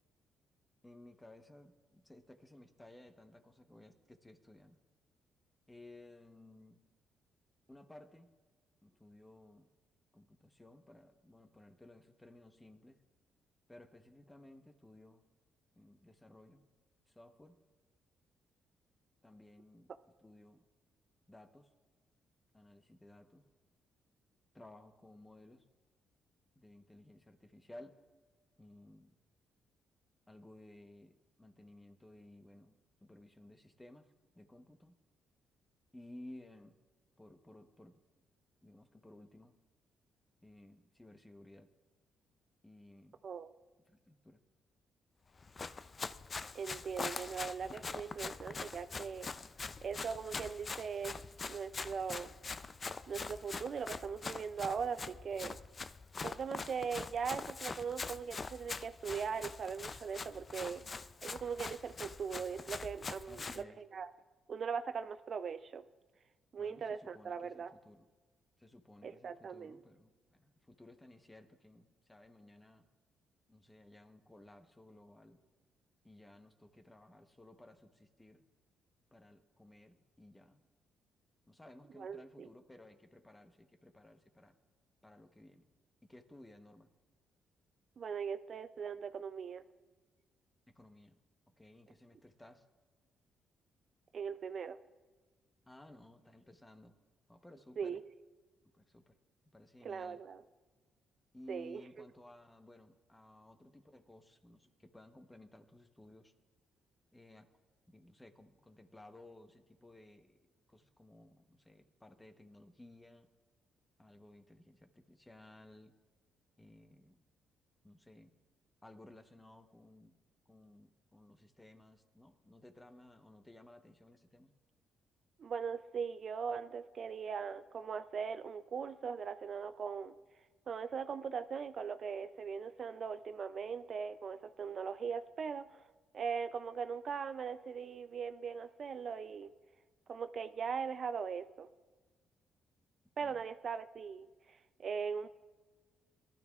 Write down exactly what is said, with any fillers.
En mi cabeza se- está que se me estalla de tanta cosa que, voy a- que estoy estudiando. En una parte estudio computación para, bueno, ponértelo en esos términos simples, pero específicamente estudio mm, desarrollo, software, también estudio datos, análisis de datos, trabajo con modelos de inteligencia artificial, mm, algo de mantenimiento y, bueno, supervisión de sistemas de cómputo. Y eh, por, por, por, digamos que por último, eh, ciberseguridad y Oh, infraestructura. entiendo. Bueno, la verdad que es muy interesante, ya que eso, como quien dice, es nuestro, nuestro futuro y lo que estamos viviendo ahora, así que son temas que ya eso es lo que uno como que se tiene que estudiar y saber mucho de eso, porque eso es como quien dice el futuro y es lo que, am, lo que Sí, uno le va a sacar más provecho. Muy bueno, se interesante, supone la que es el verdad. futuro. Se supone que es el futuro, Exactamente. pero bueno, el futuro es tan incierto, quién sabe, mañana, no sé, haya un colapso global y ya nos toque trabajar solo para subsistir, para comer y ya. No sabemos qué nos Bueno, trae el sí. futuro, pero hay que prepararse, hay que prepararse para, para lo que viene. ¿Y qué estudias, Norma? Bueno, yo estoy estudiando economía Economía. Ok, ¿en qué semestre estás? en el primero. Ah, no, estás empezando. Oh, pero súper, Sí, súper, súper. Me parece claro, genial. claro. Y en Sí. cuanto a, bueno, a otro tipo de cosas, bueno, que puedan complementar tus estudios, eh, ha- no sé, con- contemplado ese tipo de cosas como, no sé, parte de tecnología, algo de inteligencia artificial, eh, no sé, algo relacionado con, con- con los sistemas, ¿no? ¿No te trama o no te llama la atención ese tema? Bueno, sí, yo antes quería como hacer un curso relacionado con, con eso de computación y con lo que se viene usando últimamente, con esas tecnologías, pero eh, como que nunca me decidí bien, bien hacerlo y como que ya he dejado eso. Ok. Pero nadie sabe si en un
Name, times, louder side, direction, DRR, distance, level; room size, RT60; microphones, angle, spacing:
voice 1, 0.8-4.8 5.7-6.8 7.7-8.3 8.8-9.7 10.1-13.0 13.7-15.2 15.8-16.6 17.1-17.6 19.2-20.7 21.3-21.7 22.5-23.4 24.5-25.6 26.5-28.0 28.6-29.2 30.3-35.0 35.9-36.8 37.2-38.0 38.6-39.5 40.4-41.7 42.6-43.2 43.8-44.4 63.3-63.8 66.6-68.1 68.6-72.9 73.5-75.4 76.0-78.4 79.1-80.6 81.5-84.6 85.0-85.7 86.0-86.9 90.7-91.2 91.5-92.7 95.7-97.0 97.3-98.0 98.7-99.2 99.5-100.2 101.3-106.3 107.1-107.5 107.9-110.4 110.7-113.3 114.0-115.9 116.6-117.2 117.8-118.3 118.8-120.1 120.5-124.5 143.2-143.4, left 1 dB, 10° left, 7 dB, 0.9 m, -57 dB
Run, 45.4-63.6, left 4 dB, 35° left, 0.3 m, -44 dB
voice 2, 46.5-49.3 49.8-51.1 51.5-52.3 53.1-55.6 56.2-60.8 61.2-64.1 64.5-65.8 66.5-67.7 69.0-69.8 82.0-82.5 88.0-89.6 94.1-94.8 97.8-98.0 99.8-100.4 101.5-101.8 125.4-130.2 130.7-135.7 136.1-139.5 140.1-141.7 143.2-144.3 144.8-145.3, right 6 dB, 50° right, 12 dB, 0.3 m, -40 dB
19.0 x 12.0 x 2.4 m, 1.3 s
cardioid pair, 90°, 0 cm